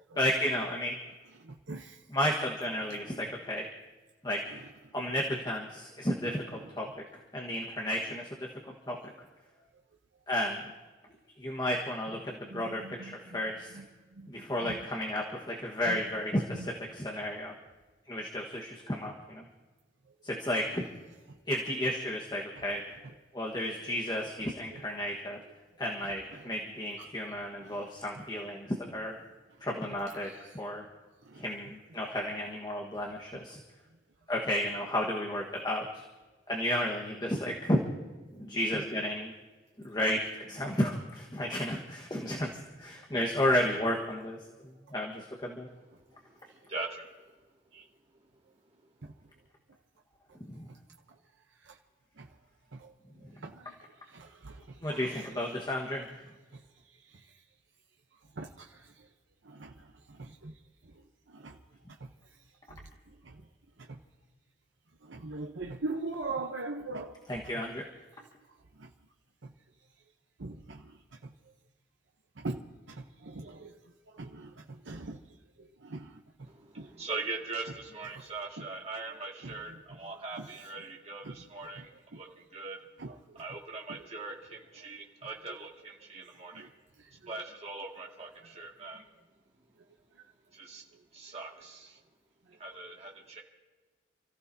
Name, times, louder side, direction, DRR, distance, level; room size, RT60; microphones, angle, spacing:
voice 1, 0.2-1.0 2.1-3.6 4.2-4.4 4.9-6.8 7.3-8.3 8.9-9.0 10.3-10.6 11.4-13.7 14.3-17.5 18.1-19.4 20.2-20.8 21.5-22.8 23.3-25.4 25.8-29.1 29.6-30.8 31.3-33.6 34.3-36.1 36.5-37.8 38.4-39.3 39.8-44.4 44.9-45.7 50.5-50.7 54.8-56.1 67.3-67.8, left 1 dB, 20° left, -1 dB, 1.4 m, -32 dB
voice 2, 1.4-2.0 2.7-3.2 4.5-4.7 6.5-6.7 9.2-9.3 12.5-13.4 13.7-13.9 14.1-14.3 14.6-14.9 15.8-16.2 16.5-16.7 20.6-20.9 22.5-23.1 23.7-23.9 24.4-24.9 25.5-25.6 26.0-26.5 27.0-27.1 27.6-27.8 30.2-30.5 31.3-31.5 34.7-34.9 38.7-38.8 47.7-47.8 49.0-49.1 51.7-51.8 52.2-52.3 52.7-52.9 53.4-53.7 54.1-55.5 58.4-58.9 59.4-59.7 60.1-60.5 61.3-61.6 62.7-62.8 63.2-63.4 63.9-64.0 65.0-67.2 68.8-68.9 70.4-70.9 72.4-72.6 72.9-73.7 74.1-75.2 75.6-76.2 76.8-76.9 77.6-78.2 78.6-78.7 79.4-79.8 80.0-80.8 81.2-81.3 81.6-81.8 82.1-82.2 83.0-83.4 83.9-84.1 85.5-85.6 86.5-86.7 87.2-87.3, right 3 dB, 90° right, 2 dB, 0.9 m, -43 dB
voice 3, 46.7-47.1 76.5-82.8 83.3-86.7 87.3-89.0 90.5-90.8 91.1-92.0 92.6-93.4, right 3 dB, 35° right, -2 dB, 2.2 m, -41 dB
29.0 x 15.0 x 2.8 m, 1.3 s
head